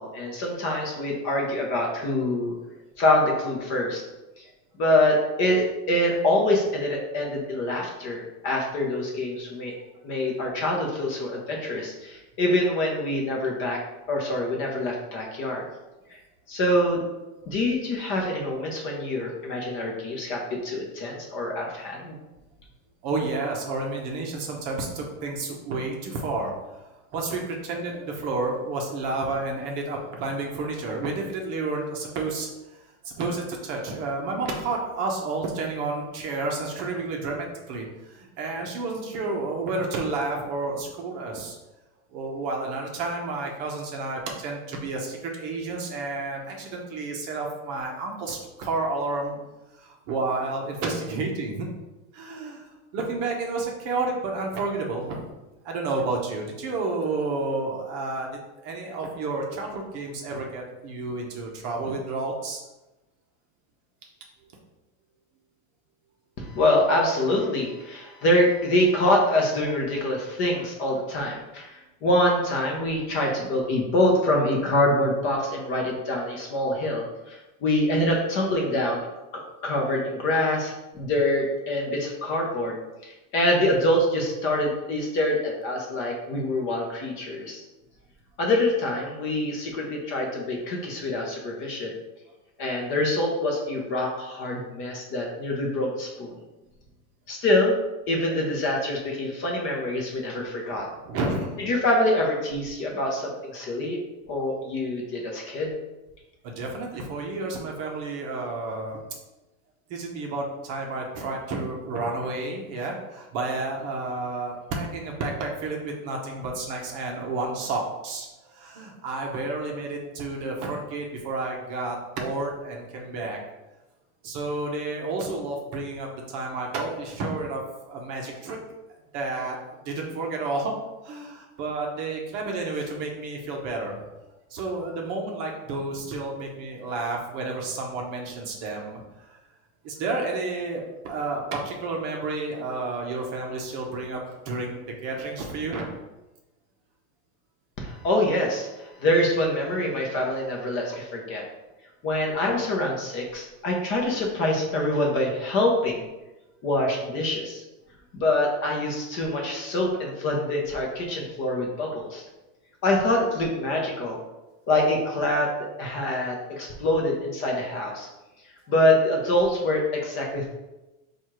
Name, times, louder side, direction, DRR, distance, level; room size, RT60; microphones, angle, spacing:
voice 1, 0.0-2.5 3.0-4.0 4.4-4.5 4.7-9.7 10.0-13.8 14.1-15.6 16.1-16.2 16.5-17.0 17.5-22.2 66.4-79.1 79.3-87.6 88.4-91.9 92.6-96.3 97.3-97.8 98.1-100.9 101.6-104.0 104.3-105.8 147.8-151.4 152.0-156.1 156.6-157.6 158.1-162.2 162.8-164.2 164.7-165.5 165.8-168.1 168.7-170.5, left 1 dB, 30° left, 0 dB, 0.7 m, -25 dB
voice 2, 23.0-32.8 33.0-41.6 42.1-49.4 49.8-51.7 52.1-55.3 55.6-58.4 58.6-62.6 101.0-101.6 106.4-109.0 109.9-123.4 124.2-127.6 127.9-128.6 129.1-129.6 129.8-130.7 131.0-134.0 134.5-139.4 139.8-144.2 144.4-145.9, right 3 dB, 35° right, 0 dB, 0.7 m, -31 dB
4.4 x 2.5 x 4.6 m, 1.0 s
supercardioid pair, 160°, 42 cm